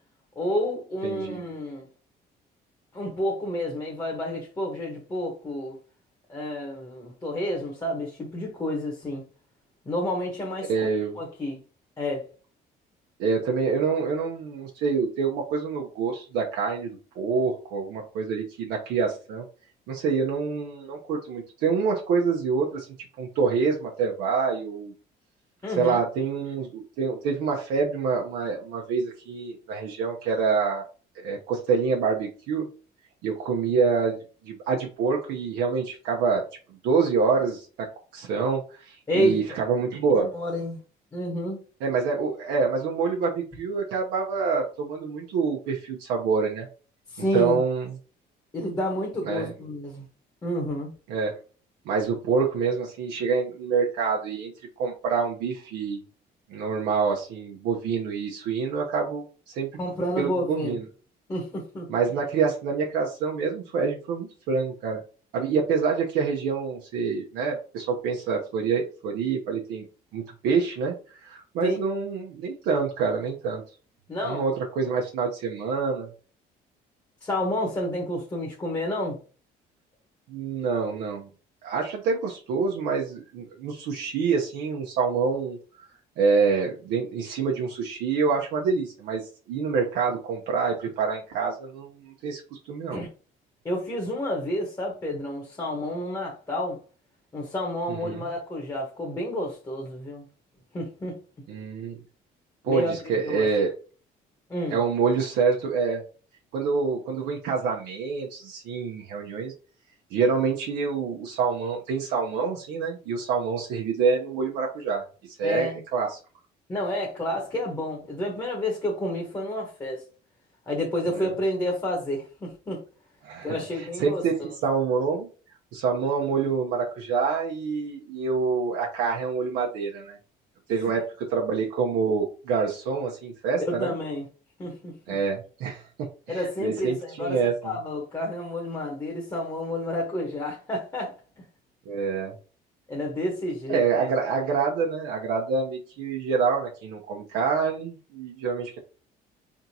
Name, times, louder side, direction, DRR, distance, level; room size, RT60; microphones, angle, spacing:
voice 1, 0.3-1.9 2.9-5.8 6.3-9.2 9.8-10.9 11.1-11.6 12.0-12.2 25.6-26.0 39.1-39.6 40.1-40.8 41.1-41.6 47.1-47.6 48.5-50.0 50.4-50.9 59.8-60.8 61.3-61.9 71.6-71.8 74.1-74.4 77.2-79.2 92.9-93.1 93.6-96.8 97.3-100.2 100.7-101.2 102.7-102.9 103.2-103.5 104.5-104.8 115.4-115.8 116.7-120.0 120.7-122.8 123.4-124.5 133.6-134.2 134.6-135.2 136.3-141.4 142.9-143.8, left 1 dB, 20° left, -1 dB, 1.2 m, -30 dB
voice 2, 1.0-1.4 10.7-11.2 13.2-19.4 19.9-22.9 23.2-24.9 25.7-30.8 31.1-32.7 33.2-34.2 34.4-36.4 36.8-37.9 38.1-40.3 41.8-46.7 47.3-47.9 49.2-49.5 51.1-51.4 51.9-54.5 54.8-56.0 56.5-59.7 60.2-60.9 61.9-65.0 65.3-69.8 70.1-70.9 71.2-73.6 74.3-76.1 80.3-81.3 81.6-85.6 86.2-93.0 97.9-98.2 101.5-102.0 102.6-103.7 104.7-106.0 106.5-109.5 110.1-116.2 121.1-121.3 123.2-125.3 125.7-130.2 130.7-133.9 135.1-135.8 136.3-137.7 141.9-142.4 143.7-148.8, right 5 dB, 90° right, -1 dB, 0.8 m, -26 dB
3.9 x 3.5 x 2.8 m, 0.37 s
cardioid pair, 110°, 17 cm